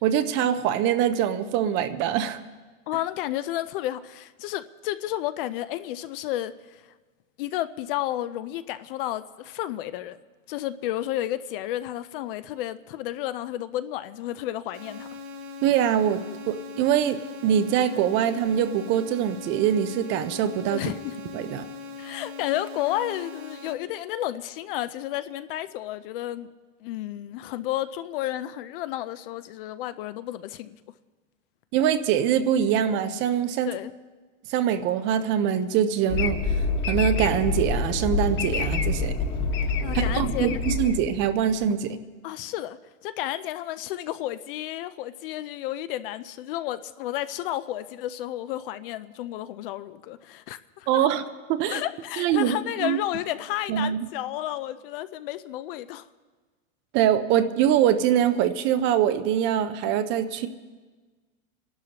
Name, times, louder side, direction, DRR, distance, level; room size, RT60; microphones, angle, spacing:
voice 1, 0.0-2.4 15.6-20.8 21.3-21.6 31.7-33.7 34.5-36.6 36.9-39.1 39.9-42.0 50.9-51.2 51.5-51.8 52.2-53.0 53.7-54.0 56.9-60.5, right 9 dB, 30° right, 11 dB, 0.5 m, -23 dB
voice 2, 2.9-6.9 7.4-10.2 10.5-15.1 20.7-21.1 22.0-26.5 26.8-30.8 33.6-33.9 39.8-40.6 42.2-51.1 51.7-56.1, left 13 dB, 45° left, 13 dB, 0.4 m, -32 dB
sound 1, 14.7-23.7, left 4 dB, 85° right, 1.5 m, -40 dB
sound 2, 36.1-41.5, left 4 dB, 30° left, 1.4 m, -26 dB
29.0 x 12.0 x 2.9 m, 1.3 s
supercardioid pair, 145°, 39 cm